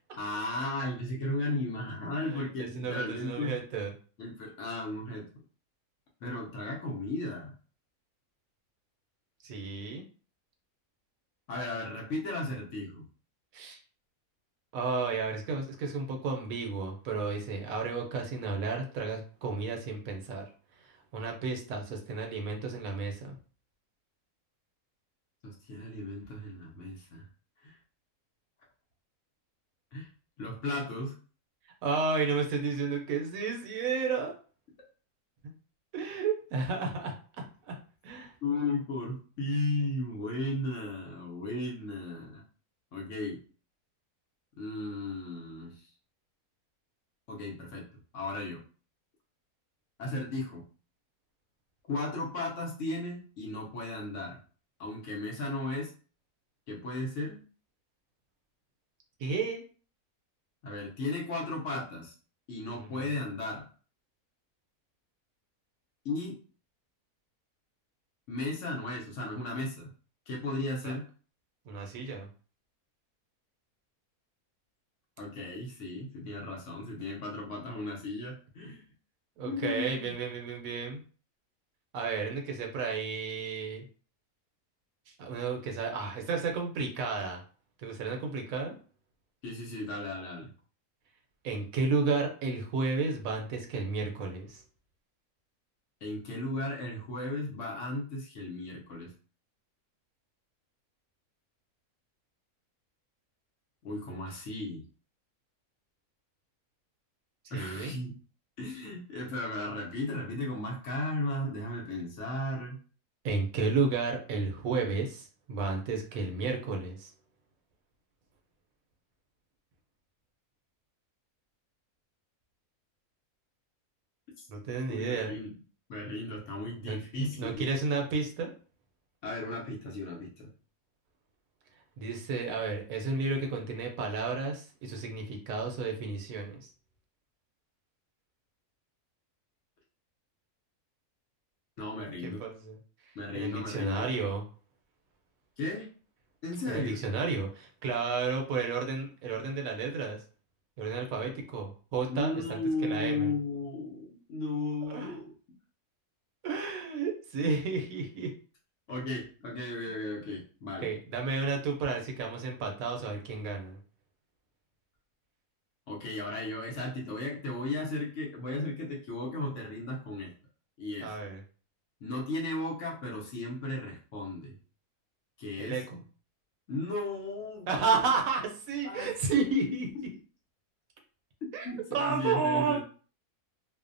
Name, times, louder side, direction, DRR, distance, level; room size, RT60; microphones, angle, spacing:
voice 1, 0.2-3.6 4.2-5.3 6.2-7.5 11.5-13.0 25.4-27.2 27.6-27.8 29.9-30.1 30.4-31.1 38.4-42.4 42.9-43.4 44.6-45.9 47.3-47.9 48.1-48.6 50.0-50.6 51.9-54.4 54.8-55.9 56.7-57.4 60.6-62.1 62.5-63.6 66.0-66.4 68.3-69.9 70.3-71.1 75.2-78.8 79.4-80.1 89.4-90.5 96.0-99.1 103.8-104.8 107.5-108.1 108.6-112.8 124.4-124.5 124.9-125.5 125.9-127.7 129.2-130.5 141.8-142.4 143.1-144.1 145.6-145.9 146.4-147.0 152.1-155.3 158.9-160.9 165.9-170.3 170.8-171.2 172.0-174.6 175.4-175.8 176.7-178.0 178.8-180.1 181.6-182.8, left 2 dB, 65° left, -2 dB, 0.9 m, -35 dB
voice 2, 2.1-3.9 9.4-10.0 13.5-13.8 14.7-20.4 21.1-23.4 31.8-34.3 35.9-37.8 38.0-38.3 59.2-59.6 62.7-63.1 70.8-71.0 71.7-72.3 79.4-81.0 81.9-83.9 85.2-87.4 87.8-88.7 91.4-94.6 107.4-107.9 113.2-117.1 124.5-125.3 126.8-128.5 132.0-136.7 142.2-142.8 143.3-144.4 146.7-150.2 150.8-153.3 154.9-155.2 156.4-158.3 160.8-163.8 171.0-171.4 175.6-176.0 177.7-179.9 181.5-181.7 181.9-182.8, right 4 dB, 75° right, 2 dB, 1.0 m, -32 dB
2.6 x 2.0 x 2.5 m, 0.40 s
omnidirectional pair, 1.6 m